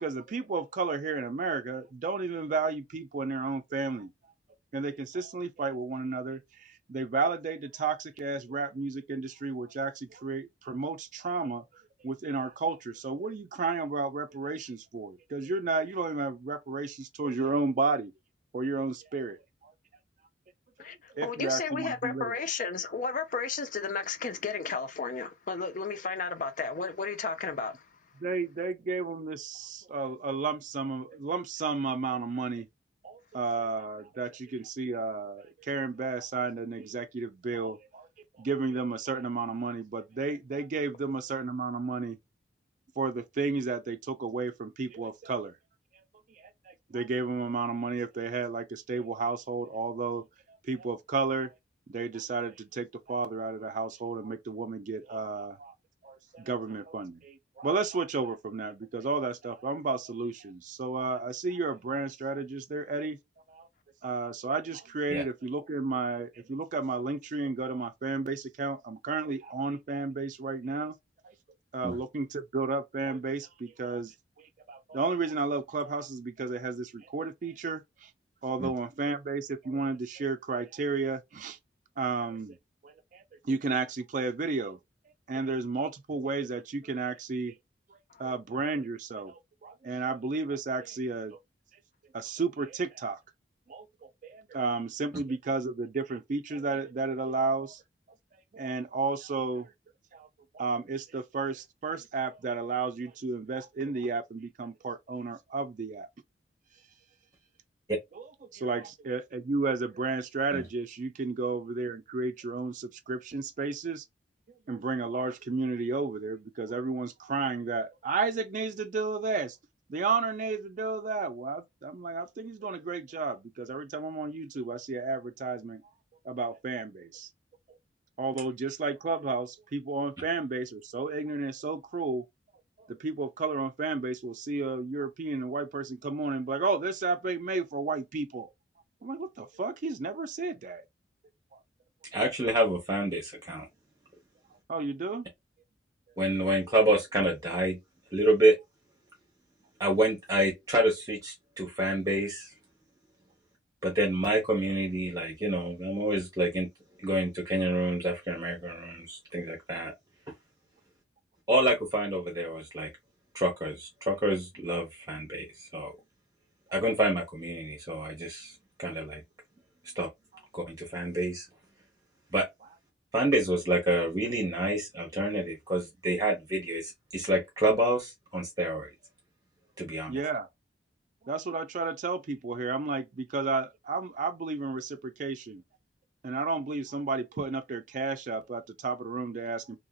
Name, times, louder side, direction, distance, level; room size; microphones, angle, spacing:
voice 1, 0.0-4.1 4.7-18.1 18.5-19.7 20.8-22.4 28.2-32.7 33.0-38.1 38.3-42.2 43.0-45.5 46.4-51.5 51.9-55.7 56.0-63.2 63.5-63.7 64.0-70.9 71.2-71.3 71.7-78.1 78.4-81.6 82.0-82.6 82.8-84.8 85.3-87.5 87.9-91.4 92.1-93.2 93.7-97.8 98.5-99.7 100.1-100.3 100.5-106.1 108.1-114.0 114.7-119.6 119.9-125.8 126.2-127.3 127.7-127.8 128.2-132.3 132.8-138.5 139.0-140.8 141.5-141.6 144.7-145.3 180.1-180.5 181.2-185.6 186.2-189.8, right 4 dB, 45° right, 0.4 m, -32 dB
voice 2, 20.8-27.8, left 5 dB, 45° left, 0.5 m, -33 dB
voice 3, 142.1-143.7 146.2-147.8 148.1-148.5 149.8-152.5 153.8-156.7 157.0-159.9 161.5-162.9 163.3-165.9 166.7-169.2 169.9-170.1 170.5-171.4 172.3-172.4 173.1-178.9 179.8-180.2, right 1 dB, 20° right, 0.9 m, -28 dB
2.8 x 2.7 x 2.3 m
head